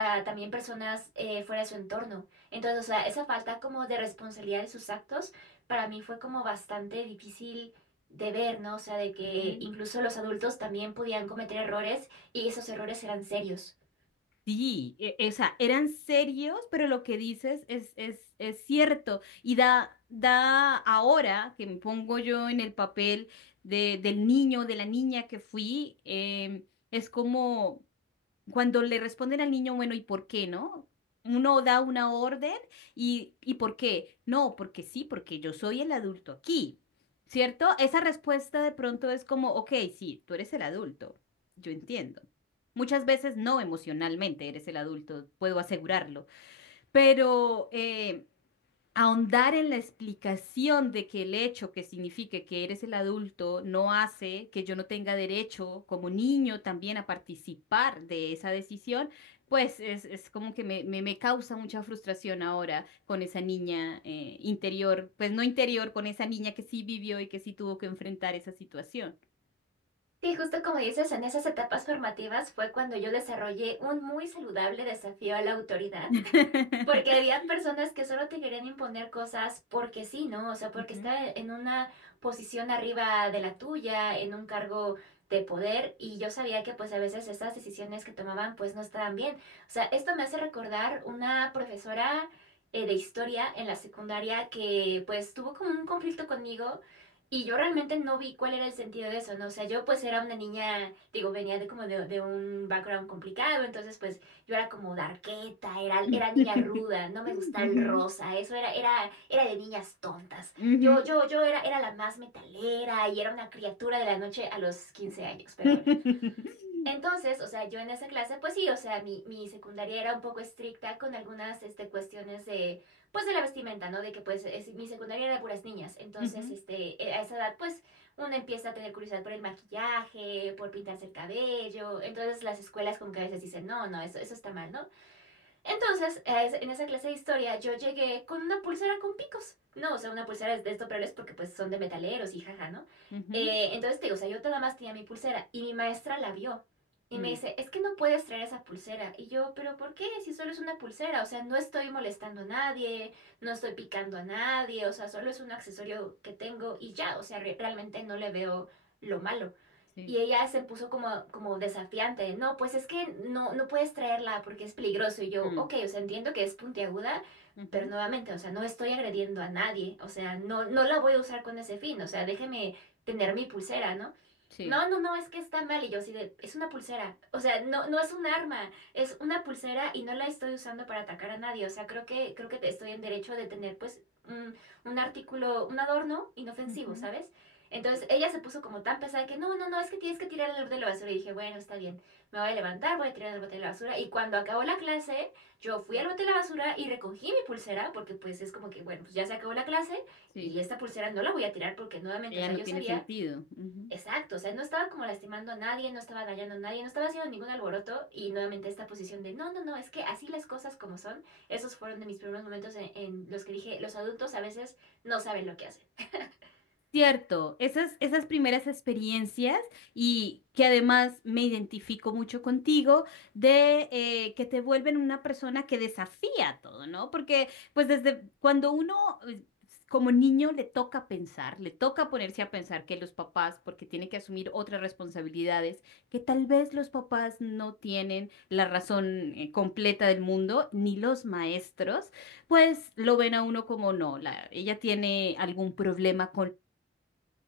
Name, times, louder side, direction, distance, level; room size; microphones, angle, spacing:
voice 1, 0.0-7.7 8.1-13.7 70.2-76.1 76.9-92.4 92.7-115.8 116.8-122.8 123.1-135.4 135.6-141.1 141.4-146.6 147.1-158.6 159.0-159.5 160.1-167.5 167.7-174.1 174.6-183.9 184.2-192.0 192.3-203.0 203.9-214.7 215.0-216.3, right 2 dB, 70° right, 1.5 m, -33 dB
voice 2, 14.5-26.6 26.9-27.8 28.5-30.8 31.2-36.7 37.3-41.1 41.6-42.1 42.8-48.2 49.0-57.2 57.5-62.8 63.1-68.4 68.7-69.1 76.1-77.0 80.8-81.1 106.1-106.7 107.3-108.0 110.6-111.0 115.1-115.2 115.6-116.9 126.2-126.5 143.1-143.5 147.1-147.4 160.0-160.1 165.4-165.6 167.6-167.9 174.6-174.8 186.7-187.1 200.4-200.5 202.3-203.9 216.9-229.4 229.9-233.5 233.9-235.8 236.1-246.5, left 6 dB, 60° left, 0.3 m, -29 dB
2.6 x 2.1 x 2.6 m
head